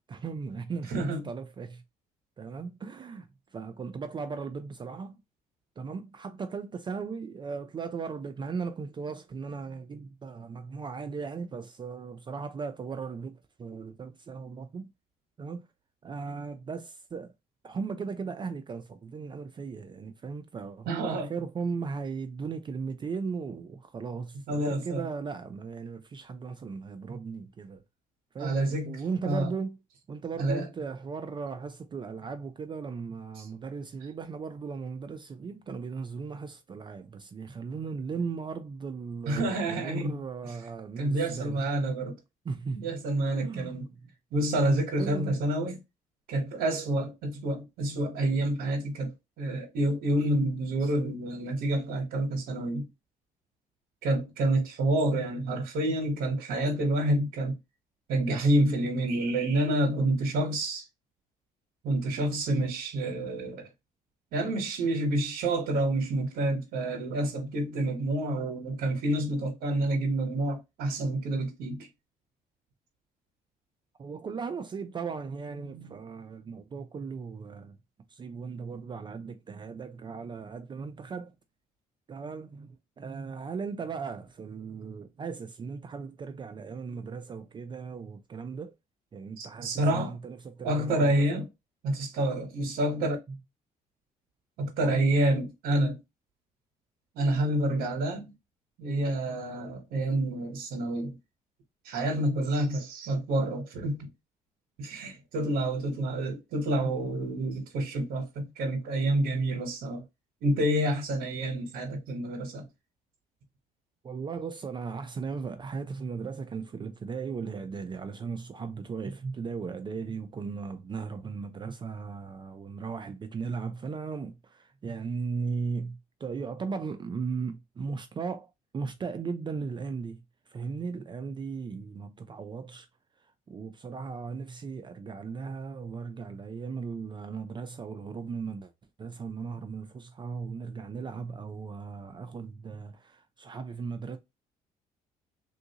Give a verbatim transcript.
تمام. احنا خمسة آلاف فاشل. تمام. فكنت بطلع بره البيت بصراحه. تمام. حتى تالتة ثانوي آه، طلعت بره البيت، مع ان انا كنت واثق ان انا اجيب آه، مجموع عالي يعني، بس آه، بصراحه طلعت بره البيت في تالتة ثانوي برضه. تمام. آه بس هم كده كده اهلي كانوا فاقدين الامل فيا يعني، فاهم؟ فهم اخرهم هيدوني كلمتين وخلاص، غير خلاص. كده لا ما- يعني مفيش حد مثلا هيضربني كده، على فاهم؟ ذكر وانت اه برضو وانت برضو قلت انا حوار حصة الالعاب وكده، لما مدرس يغيب، احنا برضو لما مدرس يغيب كانوا بينزلونا حصة العاب، بس بيخلونا نلم ارض الطابور آه، من كان بيحصل الزبالة. معانا برضه، يحصل معانا الكلام ده. بص، على ذكر ثالثة ايوه. ثانوي، كانت أسوأ أسوأ أسوأ أيام حياتي. كانت آه، يو- يوم من ظهور النتيجة بتاعت ثالثة ثانوي. كانت كانت حوار يعني، حرفيا كانت حياة الواحد كان الجحيم في اليومين دول، لأن أنا كنت شخص كنت شخص مش آه، يعني مش مش مش شاطر أو مش مجتهد، فللأسف جبت مجموع، وكان في ناس متوقعة إن أنا أجيب مجموع أحسن من كده بكتير. هو كلها نصيب طبعا يعني، فالموضوع كله آه، نصيب، وانت برضو على قد اجتهادك على قد ما انت خدت. تمام. آه، هل انت بقى في ال- حاسس ان انت حابب ترجع لايام المدرسه وكده والكلام ده؟ يعني انت حاسس ان انت الصراحة نفسك ترجع أكتر للمدرسه؟ أيام هتستغرب، بس أكتر أكتر أيام أنا أنا حابب أرجع لها هي أيام الثانوية. حياتنا كلها كانت كانت بره. تطلع وتطلع تطلع وتخش براحتك، كانت أيام جميلة الصراحة. أنت إيه أحسن أيام حياتك في المدرسة؟ والله بص، انا احسن ايام في حياتي في المدرسه كان في الابتدائي والاعدادي، علشان الصحاب بتوعي في ابتدائي واعدادي، وكنا بنهرب من المدرسه ونروح البيت نلعب. فانا يعني ت- يعتبر م- مشتاق مشتاق جدا للايام دي، فاهمني؟ الايام دي ما بتتعوضش، وبصراحه نفسي ارجع لها وارجع لايام المدرسه والهروب من المدرسه، وان انا اهرب من الفسحه ونرجع نلعب، او آه، اخد صحابي في المدرسة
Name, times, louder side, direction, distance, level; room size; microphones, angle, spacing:
voice 1, 0.0-1.8 2.4-5.1 5.8-14.9 15.4-15.7 16.0-17.3 17.6-27.8 28.3-29.8 30.1-41.6 42.5-42.9 43.4-43.8 45.0-45.4 74.0-77.8 78.1-81.3 82.1-88.7 89.1-91.4 93.3-93.4 114.0-130.2 130.5-132.9 133.5-138.7 139.0-144.2, right 5 dB, 30° right, 0.4 m, -37 dB
voice 2, 0.9-1.2 20.9-21.3 24.5-25.0 28.4-29.0 29.2-29.5 30.4-30.7 33.4-33.5 39.3-40.2 41.0-42.2 42.7-43.8 44.3-45.8 46.3-49.1 49.4-52.9 54.0-57.6 58.1-60.9 61.8-63.7 64.3-71.9 89.4-90.2 90.6-91.5 91.8-93.2 94.6-96.0 97.1-98.3 98.8-101.1 101.8-104.1 104.8-110.0 110.4-112.6, right 1 dB, 75° right, 1.1 m, -28 dB
3.5 x 2.7 x 2.8 m
cardioid pair, 100°, 15 cm